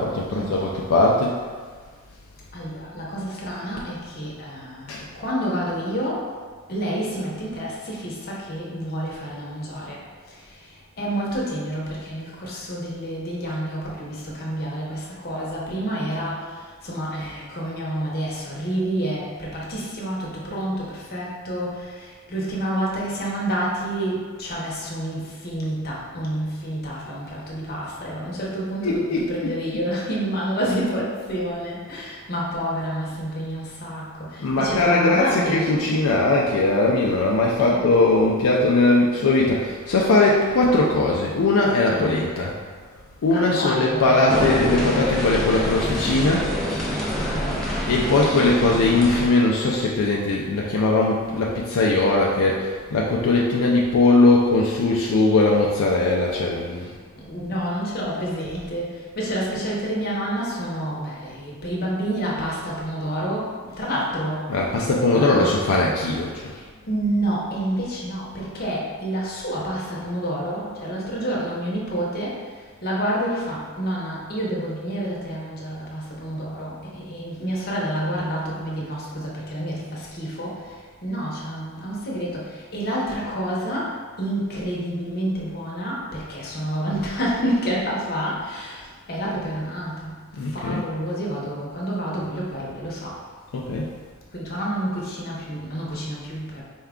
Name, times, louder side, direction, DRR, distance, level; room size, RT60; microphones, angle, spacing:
voice 1, 0.0-1.4 4.9-5.0 28.8-29.5 34.4-42.5 43.2-46.5 47.9-56.9 64.5-66.5 90.4-90.8 93.5-93.9, left 2 dB, 75° left, -2 dB, 0.4 m, -20 dB
voice 2, 2.5-6.2 6.7-10.0 10.3-10.7 11.0-35.9 37.6-37.9 41.9-42.1 43.3-44.1 47.1-47.6 56.8-56.9 57.2-64.4 65.1-65.5 66.5-72.4 72.8-80.6 81.0-90.1 90.5-93.1 94.3-96.6, right 1 dB, 45° left, -4 dB, 0.9 m, -28 dB
sound 1, 44.3-49.3, equal, ahead, 0.5 m, -26 dB
4.4 x 2.3 x 3.6 m, 1.5 s
head